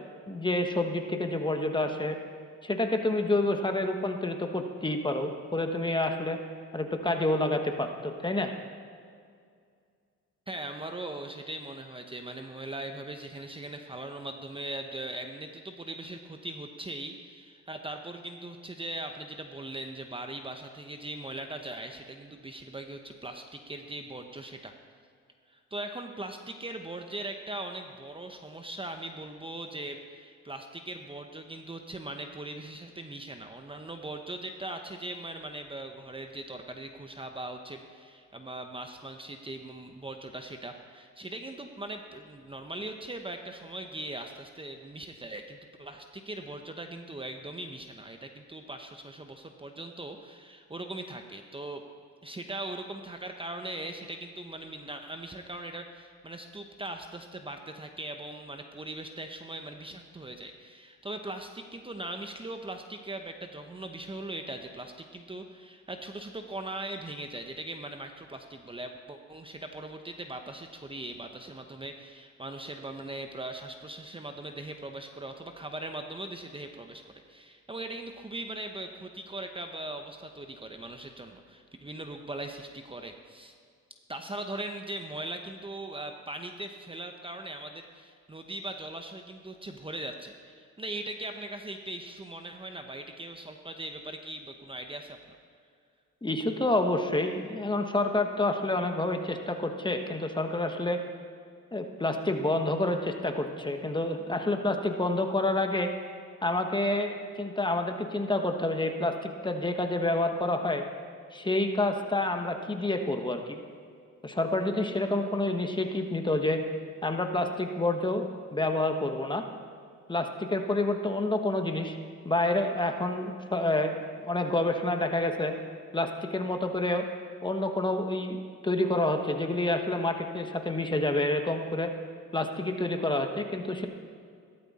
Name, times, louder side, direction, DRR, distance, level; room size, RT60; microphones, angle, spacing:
voice 1, 0.3-2.2 2.6-6.4 6.7-8.5 96.2-101.0 101.7-105.9 106.4-110.8 111.3-113.6 114.2-116.6 117.0-118.2 118.5-119.4 120.1-122.0 122.2-124.0 124.2-125.5 125.9-127.0 127.4-128.4 128.6-131.9 132.3-133.9, left 2 dB, 15° left, 5 dB, 1.3 m, -28 dB
voice 2, 10.5-24.7 25.5-51.8 52.2-83.6 84.1-95.4, right 1 dB, 15° right, 5 dB, 1.0 m, -40 dB
16.0 x 13.5 x 4.2 m, 2.2 s
cardioid pair, 90°, 30 cm